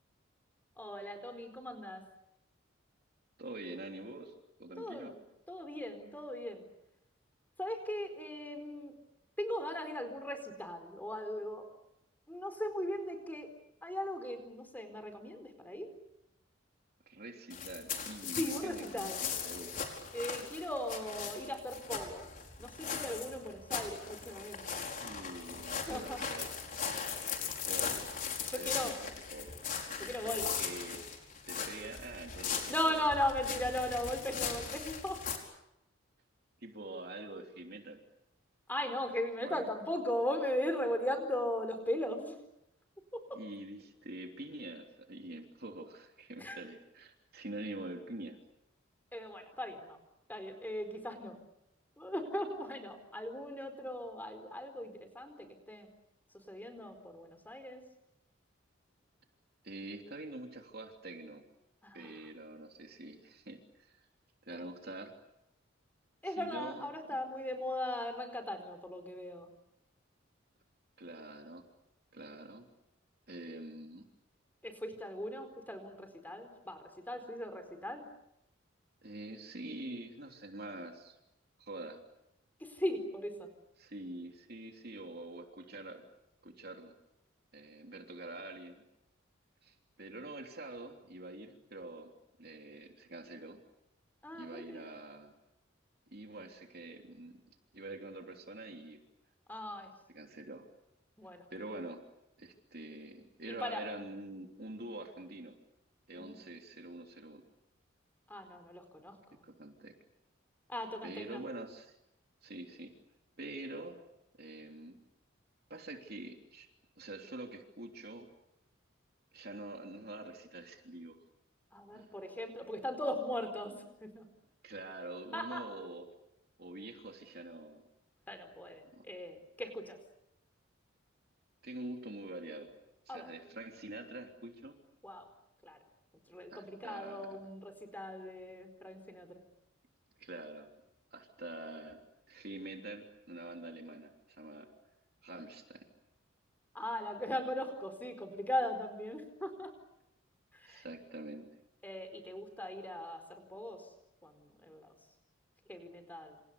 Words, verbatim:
Hola Tommy, ¿cómo andás? Todo bien, Ani, ¿vos? ¿Todo tranquilo? Todo, todo bien, todo bien. ¿Sabés qué? Em, tengo ganas de ir a algún recital o algo. No sé muy bien de qué. ¿Hay algo que, no sé, me recomiendes para ir? Recital. ¿Y Sí, de un qué te recital. gusta? ¿Te gusta? Eh, quiero ir a hacer pogo. No sé si hay alguno en Buenos Aires próximamente. Uh, poco. Poco. Yo ¿Sabés quiero, qué? yo quiero golpes. Eh, te pega. Ah, ya sé. No, no, no, mentira, no, no, golpes no, golpes no. Tipo algo de heavy metal. Ay, no, heavy metal tampoco. Vos me ves revoleando los pelos. Y dijiste piñas. Y el poco heavy metal. Sinónimo de piña. Eh, bueno, está bien, no. Está bien, eh, quizás no. Bueno, ¿algún otro, al- algo interesante que esté sucediendo por Buenos Aires? Eh, está viendo muchas jodas tecno, pero no sé si te van a gustar. Es Si verdad, ahora no, está muy de moda Hernán Cataño, por lo que veo. claro, claro. Em, Eh, ¿Fuiste a alguno? ¿Fuiste a algún recital? Va, recital, ¿fuiste a recital? Eh, sí, no sé, más joda. Sí, por eso. Sí, sí, sí, o, o escuchar, escuchar, eh, ver tocar a alguien. Pero no, el sábado iba a ir, pero eh, se canceló. Ah, Iba a ¿por ir qué? a... Y bueno, sé que mm, iba a ir con otra persona y Ay, se canceló. bueno. Pero bueno, este, Y era, era para... un, un dúo argentino, de once Mm. cero uno cero uno, Ah, no, no los conozco. que tocan tech. Ah, tocan Pero tecno. bueno, s- sí, sí. Pero em, pasa que, o sea, yo lo que escucho ya no, no da recitales en vivo. A ver, por ejemplo, porque están todos muertos. Claro, uno o, o viejos y ya no, Ah, no puede. no. Eh, ¿qué escuchas? Tengo un gusto muy variado. O A sea, ver. de Frank Sinatra escucho Wow, claro. Re- hasta, Complicado un recital de Frank Sinatra. claro, hasta heavy metal, una banda alemana, se llama Rammstein. Ah, la, la conozco, sí, complicada también. Exactamente. Eh, ¿y te gusta ir a hacer pogos cuando, en los heavy metal?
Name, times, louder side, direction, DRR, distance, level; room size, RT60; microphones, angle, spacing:
voice 1, 0.8-2.0 4.8-5.2 5.5-6.7 7.6-8.9 9.4-11.7 12.3-13.5 13.8-15.9 18.4-19.2 20.1-22.3 22.6-24.7 25.9-26.2 28.5-29.0 29.9-30.5 32.7-35.2 38.7-42.4 43.1-43.4 46.4-46.6 49.1-50.0 50.3-51.3 52.0-55.9 56.3-57.8 61.8-62.2 64.5-64.6 66.2-69.5 74.6-78.0 82.6-83.5 94.2-94.8 99.5-99.9 101.2-101.4 103.5-103.8 106.1-106.4 108.3-109.4 110.7-111.4 121.7-124.3 125.3-125.7 128.3-130.0 133.1-133.3 135.0-135.3 135.6-135.8 136.3-139.4 146.7-149.7 150.5-150.9 151.8-153.9 154.2-154.9 155.7-156.4, left 1 dB, 10° left, 7 dB, 4.4 m, -38 dB
voice 2, 3.4-4.3 4.6-5.1 17.1-19.7 25.0-26.5 27.7-28.1 28.5-29.5 30.0-31.1 31.5-33.1 36.6-38.0 39.4-39.6 43.3-48.4 59.6-61.4 61.9-64.0 64.4-65.2 66.2-67.2 71.0-71.6 72.1-72.7 73.3-74.1 79.0-81.2 81.6-82.0 83.8-86.0 86.4-86.9 87.5-88.8 89.6-92.1 92.4-93.6 94.3-95.3 96.1-97.4 97.7-99.0 100.1-100.7 101.5-102.0 102.4-105.6 106.1-107.4 109.4-110.0 111.0-111.9 112.4-112.9 113.4-114.0 114.4-115.0 115.7-116.7 117.0-118.3 119.3-121.2 121.9-122.1 124.6-126.0 126.6-127.8 128.9-129.0 131.6-132.7 133.1-134.8 136.5-137.4 140.2-140.7 141.1-142.0 142.3-144.7 145.2-145.8 150.6-151.5, right 2 dB, 50° right, 3 dB, 3.3 m, -46 dB
sound 1, 17.5-35.4, left 6 dB, 40° left, 4.9 m, -39 dB
29.0 x 28.5 x 6.9 m, 0.85 s
head